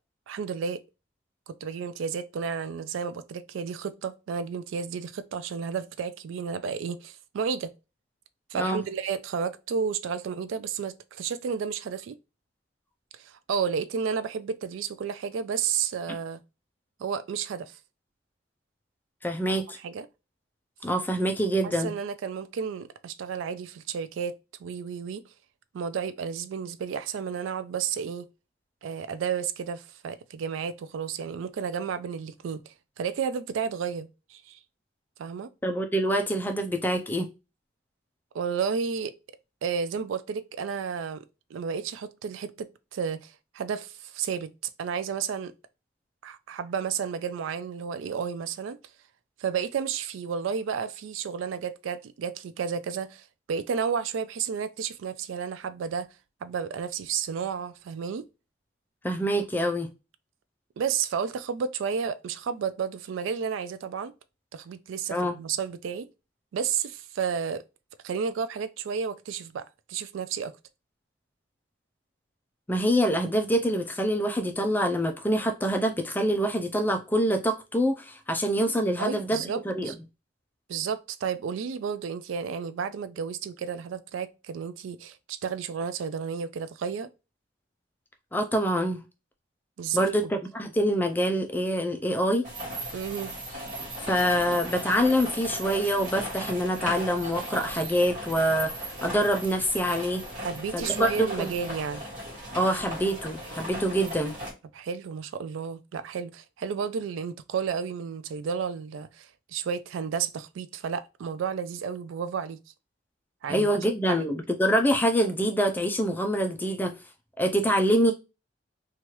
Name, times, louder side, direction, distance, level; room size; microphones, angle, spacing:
voice 1, 0.3-0.8 1.5-7.7 8.5-12.2 13.1-16.4 17.0-17.7 19.5-20.1 21.6-24.3 24.6-25.2 25.7-28.3 28.8-32.6 33.0-34.6 35.2-35.5 38.3-39.1 39.6-41.2 41.5-44.5 44.8-45.5 46.2-48.8 49.4-56.1 56.4-58.3 60.8-64.1 64.5-66.1 66.5-67.6 68.0-69.6 69.9-70.5 79.0-80.0 80.7-87.1 89.8-90.3 92.9-93.3 100.3-102.0 104.7-112.6 113.4-113.7 114.1-114.2, right 6 dB, 80° right, 0.3 m, -32 dB
voice 2, 19.2-19.8 20.8-21.9 35.6-37.3 59.0-59.9 65.1-65.4 72.7-79.9 88.3-89.0 89.9-92.4 94.1-98.7 99.0-100.2 100.7-101.5 102.5-104.4 113.5-116.9 117.4-118.1, equal, 10° left, 0.3 m, -25 dB
sound 1, 92.4-104.5, right 1 dB, 40° right, 1.2 m, -37 dB
3.0 x 2.4 x 3.0 m
head